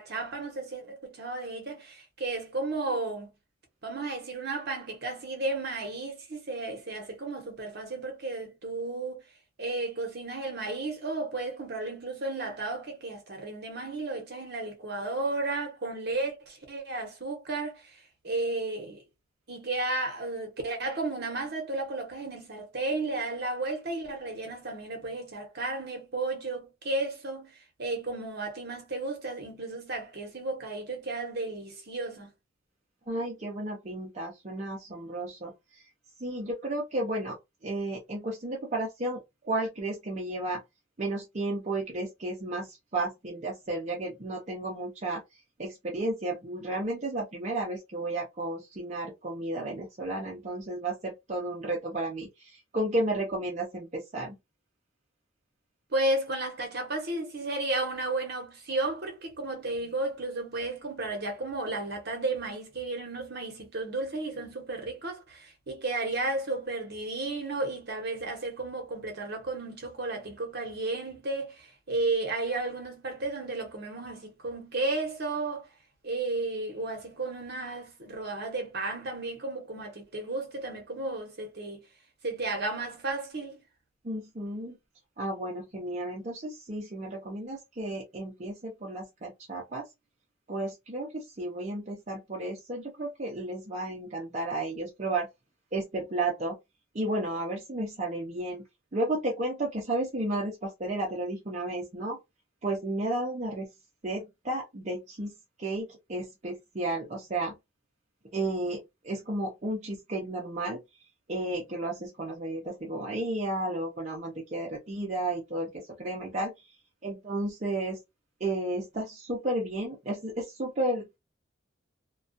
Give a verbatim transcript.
Chapa, no sé si has escuchado de ella, que es como, vamos a decir, una panqueca así de maíz y se, se hace como súper fácil porque tú eh, cocinas el maíz o puedes comprarlo incluso enlatado que, que hasta rinde más y lo echas en la licuadora con leche, azúcar eh, y queda, eh, queda como una masa, tú la colocas en el sartén, le das la vuelta y la rellenas, también le puedes echar carne, pollo, queso, eh, como a ti más te gusta, incluso hasta queso y bocadillo y queda deliciosa. Ay, qué buena pinta, suena asombroso. Sí, yo creo que, bueno, eh, en cuestión de preparación, ¿cuál crees que me lleva menos tiempo y crees que es más fácil de hacer, ya que no tengo mucha experiencia? Realmente es la primera vez que voy a cocinar comida venezolana, entonces va a ser todo un reto para mí. ¿Con qué me recomiendas empezar? Pues con las cachapas sí, sí sería una buena opción porque como te digo, incluso puedes comprar ya como las latas de maíz que vienen unos maicitos dulces y son súper ricos y quedaría súper divino y tal vez hacer como completarlo con un chocolatico caliente. Eh, hay algunas partes donde lo comemos así con queso eh, o así con unas rodajas de pan también como, como a ti te guste, también como se te, se te haga más fácil. Ujú. Ah, bueno, genial. Entonces, sí, si me recomiendas que empiece por las cachapas, pues creo que sí, voy a empezar por eso. Yo creo que les va a encantar a ellos probar este plato. Y bueno, a ver si me sale bien. Luego te cuento que sabes que mi madre es pastelera, te lo dije una vez, ¿no? Pues me ha dado una receta de cheesecake especial. O sea, eh, es como un cheesecake normal, eh, que lo haces con las galletas tipo María, luego con la mantequilla derretida y todo el queso crema y tal. Entonces, eh, está súper bien, es es súper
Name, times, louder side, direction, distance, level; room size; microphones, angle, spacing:
voice 1, 0.0-3.3 3.8-9.2 9.6-19.0 19.5-32.3 55.9-75.7 76.0-81.8 82.2-83.6, right 2 dB, 55° right, 0.9 m, -33 dB
voice 2, 33.1-35.8 36.2-37.4 37.6-40.6 41.0-45.2 45.6-54.3 84.0-84.8 85.2-89.8 90.5-95.3 95.7-96.5 96.9-98.6 98.9-102.2 102.6-103.7 104.0-105.3 105.6-107.5 108.3-110.8 111.3-116.7 117.0-118.0 118.4-121.2, right 2 dB, 35° right, 0.6 m, -33 dB
2.3 x 2.2 x 2.5 m
head